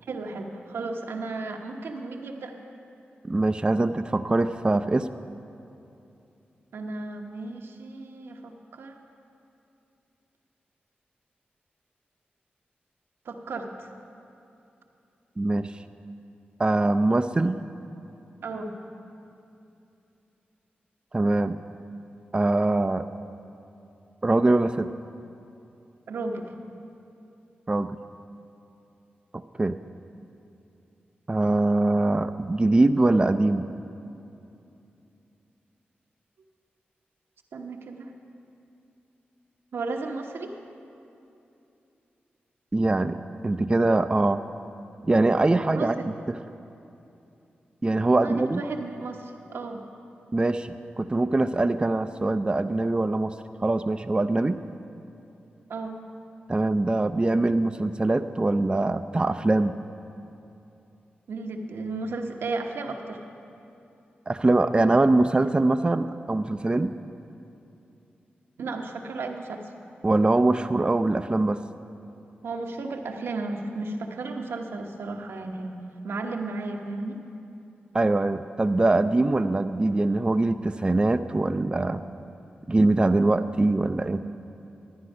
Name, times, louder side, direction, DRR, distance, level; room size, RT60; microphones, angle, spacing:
voice 1, 0.0-2.5 6.7-9.0 13.2-13.9 18.4-18.8 26.1-26.5 37.5-38.1 39.7-40.6 45.7-45.9 48.1-49.8 55.7-56.0 61.3-63.2 68.6-69.6 72.4-77.2, right 3 dB, 85° right, 2 dB, 0.9 m, -34 dB
voice 2, 3.2-5.1 15.4-15.7 16.6-17.6 21.1-21.6 22.3-23.0 24.2-24.9 27.7-28.0 29.6-29.8 31.3-33.7 42.7-43.2 43.4-44.4 45.0-46.0 47.8-48.6 50.3-53.3 53.6-54.6 56.5-59.8 64.3-66.9 70.0-71.6 77.9-82.0 82.7-84.2, right 2 dB, 25° right, 9 dB, 0.4 m, -23 dB
12.0 x 9.5 x 5.3 m, 2.8 s
cardioid pair, 50°, 4 cm